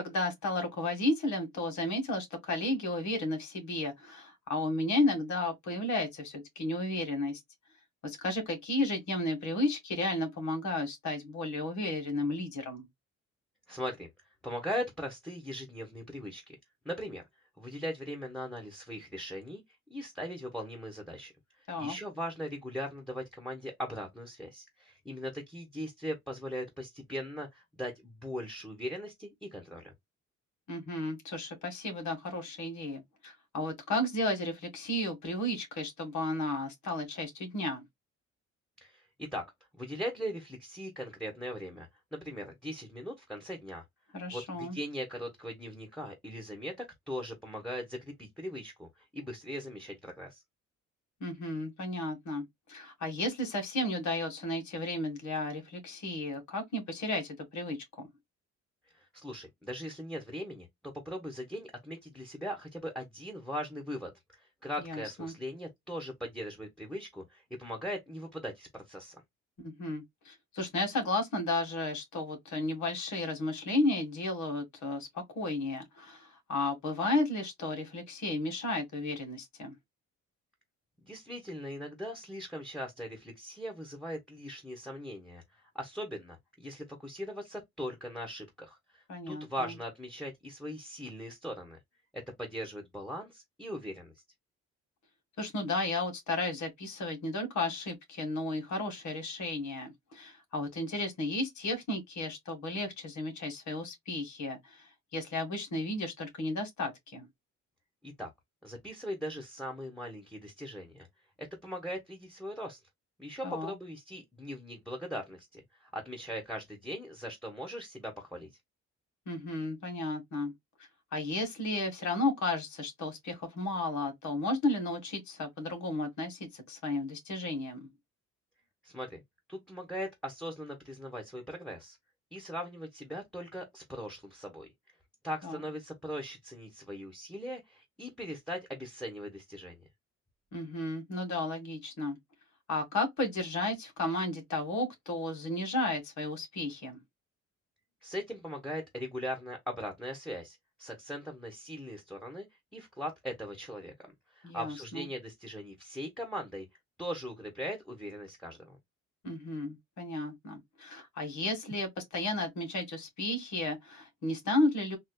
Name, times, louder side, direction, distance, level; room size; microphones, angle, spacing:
voice 1, 0.0-7.4 8.0-12.9 21.7-22.0 30.7-37.8 44.1-44.8 51.2-58.1 64.8-65.3 69.6-79.7 89.1-89.8 95.4-104.9 105.1-107.3 113.4-113.7 119.3-120.5 121.1-127.9 135.4-135.6 140.5-142.2 142.7-147.0 154.4-155.1 159.2-165.0, left 2 dB, 70° left, 1.8 m, -33 dB
voice 2, 13.7-14.1 14.4-16.6 16.8-17.2 17.6-19.6 19.9-29.9 38.8-39.5 39.8-43.8 44.3-50.4 58.9-69.2 81.0-91.8 92.1-94.1 108.0-108.3 108.6-111.1 111.4-112.8 113.2-118.5 128.8-129.2 129.5-132.0 132.3-134.7 135.2-139.8 148.0-152.5 152.7-153.9 154.3-156.7 157.0-158.8, equal, ahead, 1.2 m, -40 dB
4.1 x 2.8 x 2.3 m
cardioid pair, 90°, 30 cm